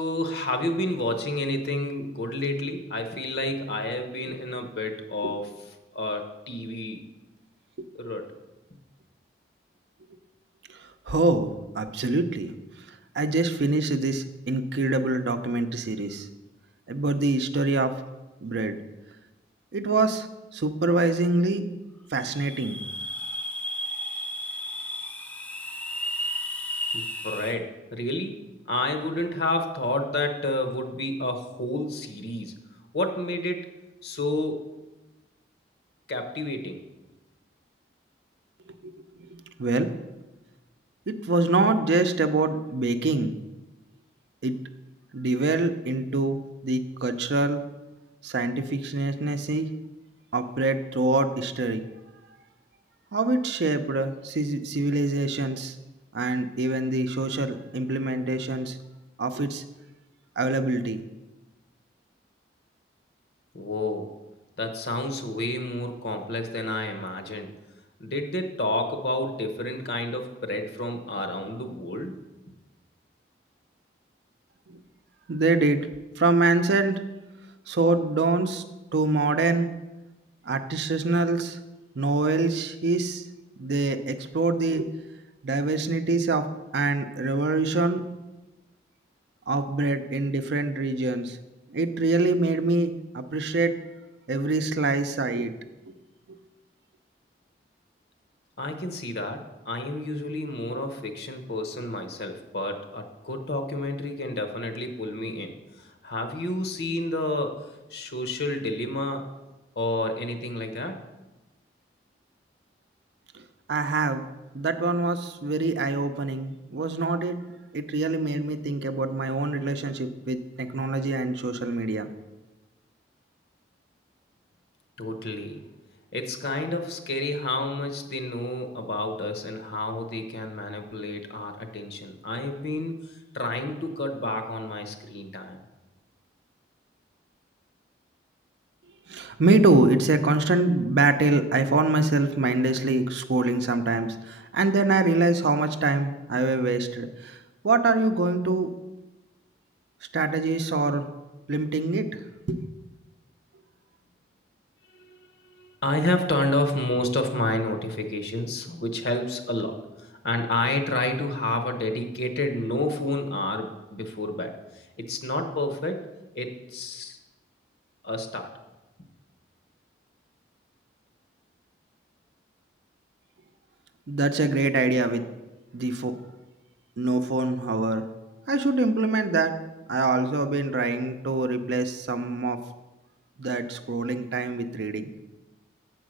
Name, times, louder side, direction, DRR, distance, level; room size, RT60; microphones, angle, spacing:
voice 1, 0.0-5.5 5.9-7.0 7.9-8.4 26.9-28.4 28.7-32.5 32.9-33.7 34.0-34.6 36.1-36.8 63.5-64.1 64.6-67.5 68.0-72.1 98.6-107.6 107.9-109.3 109.8-111.0 125.0-125.6 126.1-135.6 155.0-155.2 155.6-166.0 166.3-167.2 168.0-168.5, left 1 dB, 60° left, 6 dB, 0.8 m, -30 dB
voice 2, 11.1-12.5 13.1-16.3 16.9-18.0 18.4-18.8 19.7-20.3 20.5-21.8 22.1-22.8 38.8-38.9 39.3-39.9 41.1-43.3 44.4-44.6 45.1-47.6 48.2-49.7 50.3-51.8 53.1-55.7 56.1-58.8 59.2-59.6 60.4-61.0 74.7-74.8 75.3-75.9 76.2-77.0 77.7-78.6 78.9-79.7 80.5-81.6 82.0-83.2 83.6-84.9 85.4-86.5 86.7-88.0 89.5-91.4 91.7-93.7 94.3-95.5 95.9-96.0 96.3-96.4 113.7-114.2 114.5-117.4 117.7-122.1 139.1-147.4 147.6-148.7 150.1-151.1 151.5-152.1 152.5-152.6 174.1-175.2 175.7-176.1 177.0-178.0 178.5-179.5 179.9-182.6 183.4-185.1, right 3 dB, 70° right, 9 dB, 0.5 m, -25 dB
sound 1, 22.2-27.5, equal, 5° left, 0.4 m, -33 dB
8.2 x 4.5 x 6.3 m, 1.1 s
head